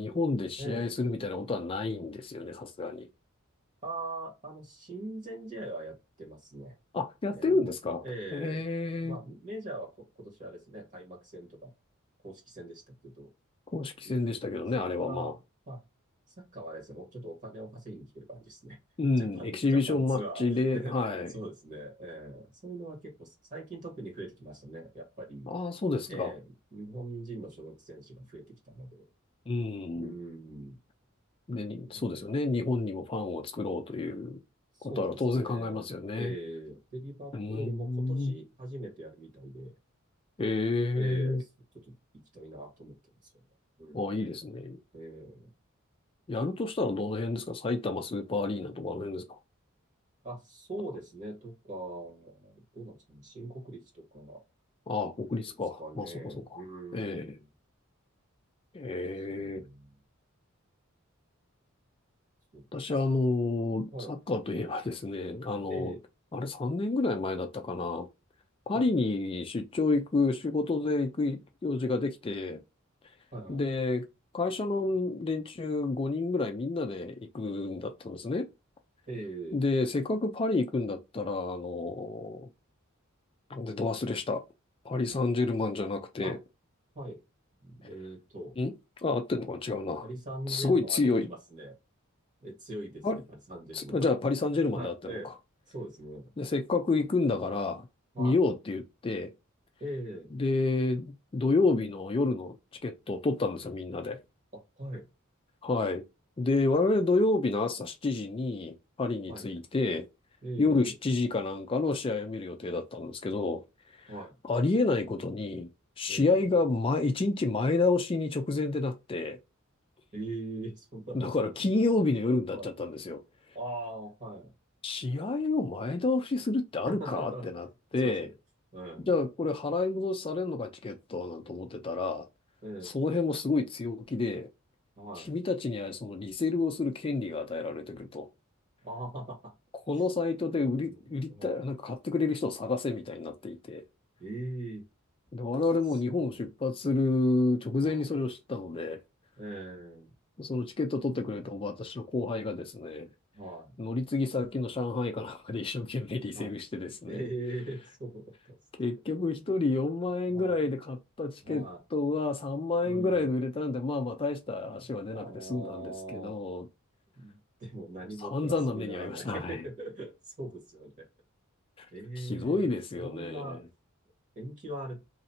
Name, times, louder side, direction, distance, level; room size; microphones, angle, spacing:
voice 1, 0.0-3.1 6.9-8.0 8.3-9.2 13.7-15.3 19.0-21.3 25.5-26.3 29.5-30.1 31.5-34.4 35.0-36.3 37.3-38.3 40.4-41.4 43.9-44.8 46.3-49.4 54.9-56.6 56.9-57.4 58.7-59.6 62.7-65.9 66.3-68.1 68.7-72.6 73.5-74.1 74.3-78.5 79.5-82.5 83.5-84.4 84.8-86.4 88.6-88.7 89.0-90.1 90.5-91.3 93.0-93.2 93.7-95.3 96.4-97.9 98.2-99.3 100.4-102.6 102.8-104.2 105.6-106.0 106.4-110.1 110.6-113.6 113.9-114.1 114.4-115.7 116.0-119.4 121.1-123.2 124.8-127.7 127.9-128.3 129.1-132.3 132.8-134.5 135.2-138.3 139.9-143.8 145.3-149.0 150.4-153.1 153.8-157.3 158.8-161.6 161.9-166.7 168.2-169.6 171.8-171.9 172.2-173.6, left 3 dB, 25° left, 0.4 m, -30 dB
voice 2, 0.6-0.9 3.8-6.8 7.3-7.6 8.0-8.6 9.0-11.7 12.2-13.3 14.0-14.4 15.0-15.4 15.7-15.8 16.4-18.8 19.2-25.5 26.1-29.1 29.9-30.8 34.8-35.8 36.1-39.7 41.0-41.5 41.9-42.0 42.3-43.0 43.2-43.3 43.8-44.1 44.9-45.5 50.2-54.4 55.8-57.4 59.4-60.0 62.5-62.9 63.9-64.1 65.7-66.0 68.7-68.9 73.3-73.7 79.1-79.6 85.1-85.3 86.2-86.4 86.9-87.2 87.6-88.6 90.0-91.8 92.4-93.2 93.5-94.0 94.7-95.3 95.7-96.3 98.1-98.4 99.8-100.3 104.5-105.1 109.3-109.5 110.4-111.0 114.1-114.4 116.1-116.5 120.1-121.3 122.5-122.7 123.5-124.5 126.9-127.5 128.0-128.3 128.7-129.1 132.6-133.0 135.0-135.4 138.8-139.5 140.7-141.6 144.2-144.8 146.2-146.5 147.8-148.1 149.4-150.1 153.3-153.8 156.3-156.5 157.1-158.6 160.3-160.6 161.4-161.8 162.8-163.3 164.8-166.3 167.2-171.1 171.9-172.7 173.0-173.6 174.4-175.0, right 1 dB, 40° right, 1.8 m, -41 dB
3.2 x 2.7 x 4.1 m
head